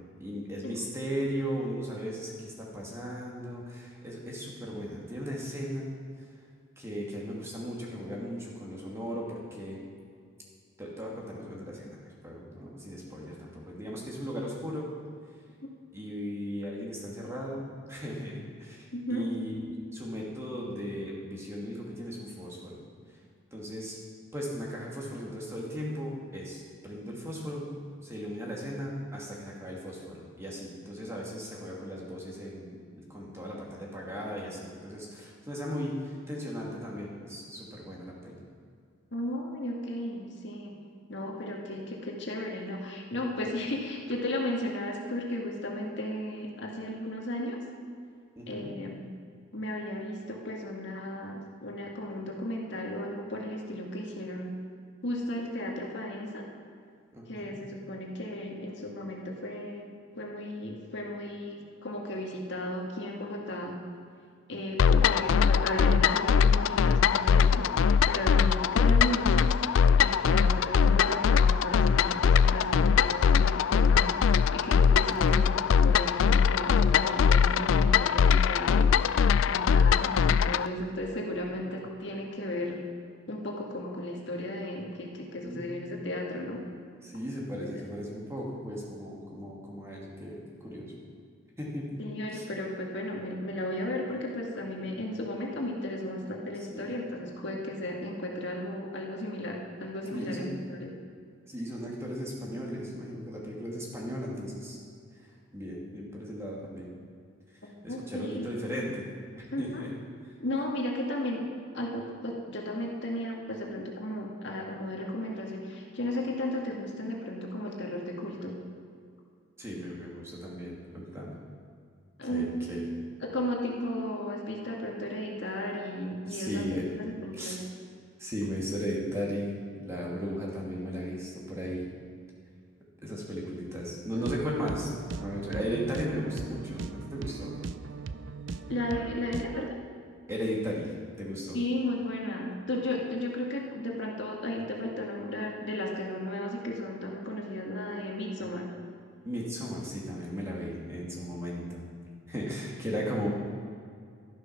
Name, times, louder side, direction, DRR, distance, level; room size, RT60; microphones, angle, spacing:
voice 1, 0.2-5.9 6.8-9.8 10.8-14.9 15.9-17.6 17.9-22.8 23.5-24.0 24.3-27.8 28.0-38.4 48.4-48.7 57.1-57.6 74.8-74.9 85.4-85.7 87.0-90.9 91.6-92.0 92.3-92.4 94.8-94.9 96.7-97.0 100.1-100.5 101.5-104.8 105.5-106.9 107.8-109.1 109.3-109.9 119.6-121.4 122.3-122.8 126.3-126.9 127.3-127.6 128.2-131.9 133.0-134.9 135.2-137.5 140.3-140.9 141.2-141.6 148.4-148.5 149.2-151.8 152.3-153.3, equal, 15° right, -4 dB, 2.4 m, -36 dB
voice 2, 18.9-19.3 39.1-40.8 41.1-47.6 48.5-49.1 49.5-54.5 55.0-56.5 57.3-63.8 64.5-69.5 70.0-74.1 74.5-78.9 79.4-82.8 83.3-86.6 87.6-87.7 92.0-100.9 107.6-108.5 109.5-109.9 110.4-111.4 111.7-118.6 122.2-122.5 123.2-127.6 138.7-139.8 141.5-148.7, left 1 dB, 60° left, -1 dB, 1.9 m, -35 dB
sound 1, 64.8-80.7, left 6 dB, 80° left, 0.3 m, -22 dB
sound 2, 134.1-139.7, right 4 dB, 70° right, 0.5 m, -39 dB
13.0 x 11.5 x 5.9 m, 2.2 s
head